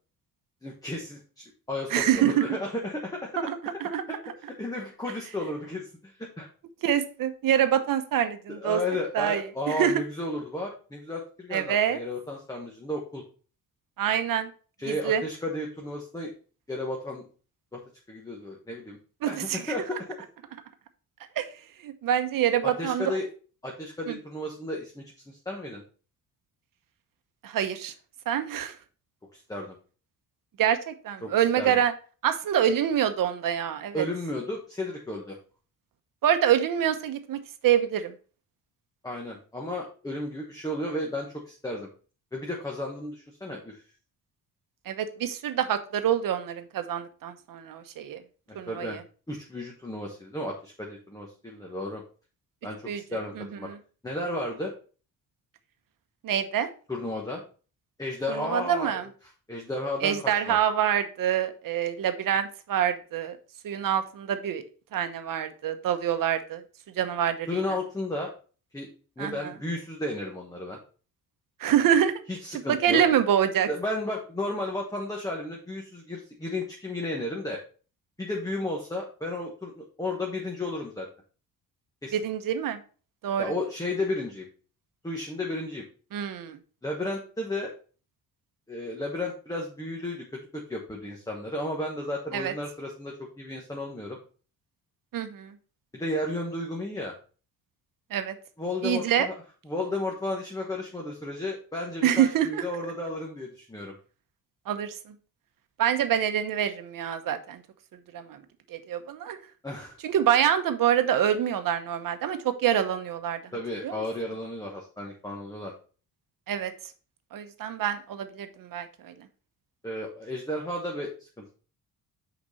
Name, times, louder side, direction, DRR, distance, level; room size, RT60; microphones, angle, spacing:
voice 1, 0.6-3.3 4.1-4.2 4.6-6.5 8.5-13.2 14.8-16.3 16.7-17.2 18.1-19.0 19.2-20.2 22.6-23.3 23.6-25.8 29.3-29.8 31.2-31.3 31.6-31.8 33.9-35.4 39.0-41.9 42.3-43.8 48.5-49.0 49.3-52.0 52.6-53.7 54.0-54.7 56.9-57.4 58.0-59.0 59.5-60.6 67.5-68.3 68.7-68.9 69.2-70.8 72.3-73.0 73.7-77.6 78.2-81.1 82.0-82.2 83.4-84.5 85.0-85.8 86.8-87.7 88.7-90.2 90.5-94.2 95.9-97.1 98.6-99.3 99.6-103.9 109.6-110.0 113.5-115.7 119.8-121.5, left 1 dB, 10° left, -1 dB, 1.2 m, -33 dB
voice 2, 1.9-2.4 3.4-4.2 6.8-8.8 9.1-10.0 11.5-12.0 14.0-14.5 14.9-15.2 19.2-19.7 21.4-21.5 21.8-23.1 24.1-24.2 27.4-27.9 28.3-28.7 30.6-31.9 32.2-34.0 36.2-38.1 44.9-48.2 48.5-49.0 52.9-53.0 53.4-53.8 56.2-56.7 58.3-59.0 60.0-63.4 63.6-64.6 64.9-66.6 67.0-67.6 69.2-69.5 71.6-72.1 72.7-73.7 82.1-82.8 83.2-83.5 86.1-86.6 92.3-92.5 95.1-95.5 98.1-98.3 98.8-99.3 102.0-102.6 104.7-105.0 105.8-107.6 108.1-108.4 108.7-109.4 110.0-113.4 113.8-113.9 116.5-116.7 117.3-119.1, right 9 dB, 60° right, 9 dB, 1.0 m, -26 dB
6.1 x 5.1 x 4.2 m, 0.39 s
cardioid pair, 125°, 37 cm